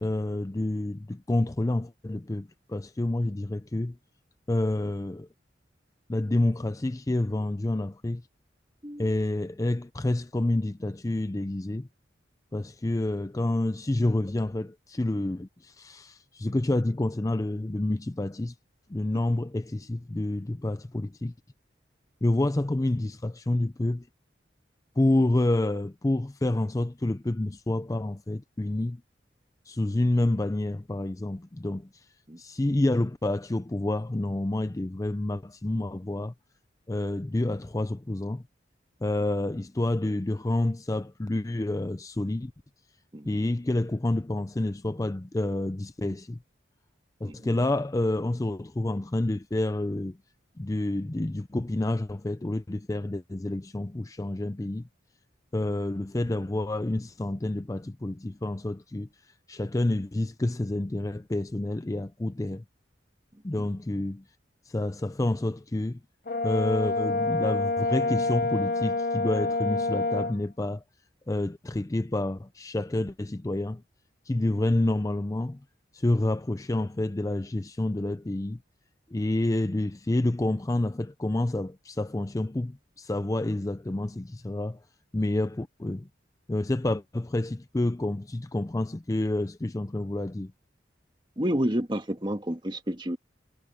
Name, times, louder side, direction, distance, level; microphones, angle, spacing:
voice 1, 0.0-4.0 4.5-5.3 6.1-8.2 9.0-11.9 12.5-18.5 18.9-21.3 22.2-24.1 25.0-29.0 29.7-31.9 32.4-36.3 36.9-38.4 39.0-42.5 43.2-46.4 47.2-50.2 50.6-54.8 55.5-59.1 59.5-62.6 63.4-64.2 64.7-66.0 66.4-70.8 71.3-73.8 74.3-75.6 75.9-78.6 79.1-84.8 85.1-86.1 86.5-90.5, left 1 dB, 20° left, 0.4 m, -28 dB
voice 2, 43.1-43.5 47.2-47.6 91.4-93.2, equal, 25° right, 1.8 m, -30 dB
Brass instrument, 66.3-70.4, left 3 dB, 50° left, 0.9 m, -27 dB
head